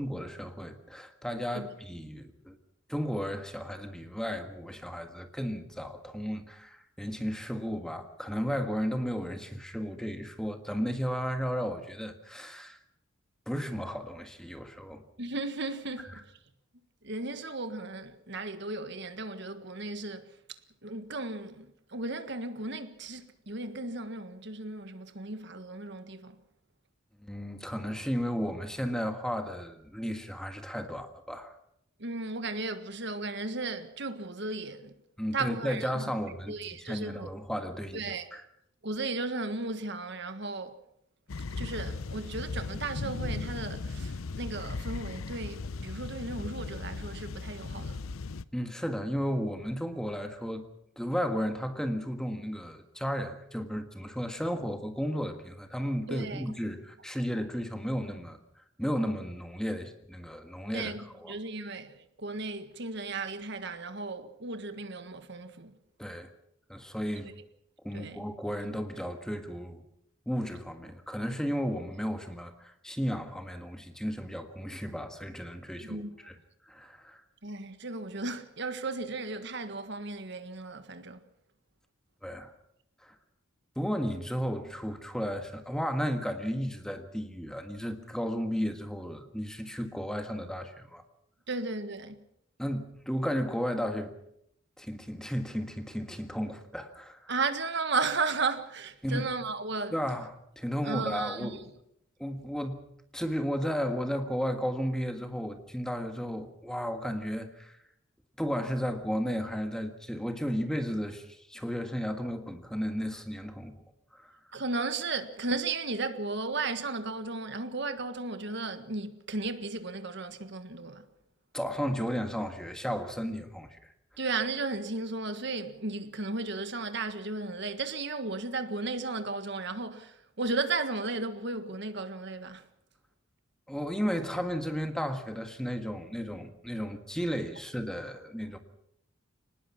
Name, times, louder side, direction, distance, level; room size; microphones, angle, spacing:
voice 1, 0.0-2.6 2.9-12.8 13.5-15.0 16.1-16.2 27.2-31.5 35.2-38.4 48.5-50.7 51.0-61.3 66.0-66.3 66.7-67.3 67.8-69.8 70.3-76.4 76.6-77.2 82.2-82.5 83.0-83.2 83.8-91.0 92.6-94.2 94.8-97.3 99.0-99.3 99.9-101.7 102.2-102.8 103.1-107.8 108.4-113.8 114.1-114.3 121.5-123.9 133.7-138.6, equal, 5° left, 1.6 m, -34 dB
voice 2, 15.2-16.2 17.0-20.3 20.8-26.4 32.0-34.9 35.3-36.1 36.5-37.3 37.9-38.3 38.8-40.8 41.6-48.0 56.1-56.4 60.7-61.0 61.3-65.8 67.9-68.2 75.8-76.1 77.4-81.2 91.5-92.2 97.3-99.9 100.8-101.6 114.5-121.1 124.2-132.6, right 3 dB, 55° right, 1.6 m, -35 dB
sound 1, 41.3-48.4, left 3 dB, 85° left, 0.7 m, -37 dB
24.0 x 20.0 x 5.9 m
head